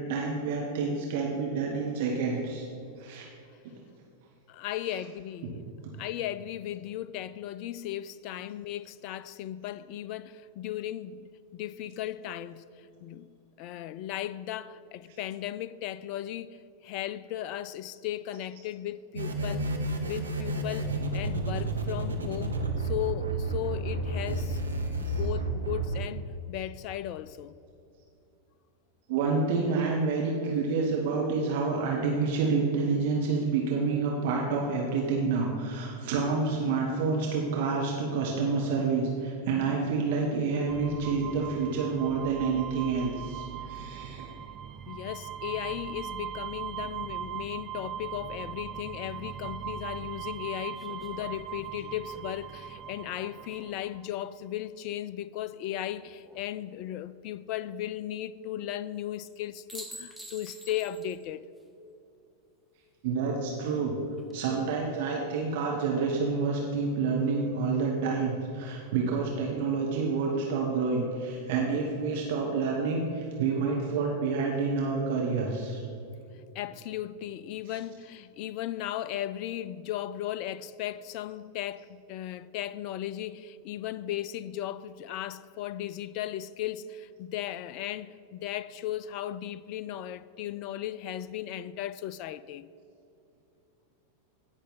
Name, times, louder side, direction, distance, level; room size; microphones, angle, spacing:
voice 1, 0.0-2.6 3.0-3.3 4.8-5.0 5.4-5.5 25.0-25.2 29.1-44.3 63.0-64.0 64.3-75.8, right 4 dB, 50° right, 1.3 m, -28 dB
voice 2, 4.5-5.6 6.0-13.3 13.6-19.7 20.0-24.6 24.9-27.6 43.8-44.0 44.9-61.4 76.5-92.7, left 12 dB, 45° left, 0.3 m, -36 dB
sound 1, 19.1-26.0, right 2 dB, 75° right, 1.1 m, -31 dB
sound 2, 40.7-54.1, right 10 dB, 25° right, 0.6 m, -40 dB
sound 3, 49.3-49.4 50.8-54.0 55.8-56.5 59.2-59.4 59.7-61.2 61.6-61.7 64.0-64.5, right 1 dB, ahead, 0.9 m, -49 dB
16.5 x 6.2 x 4.1 m
figure-of-eight pair, 90°, 0 cm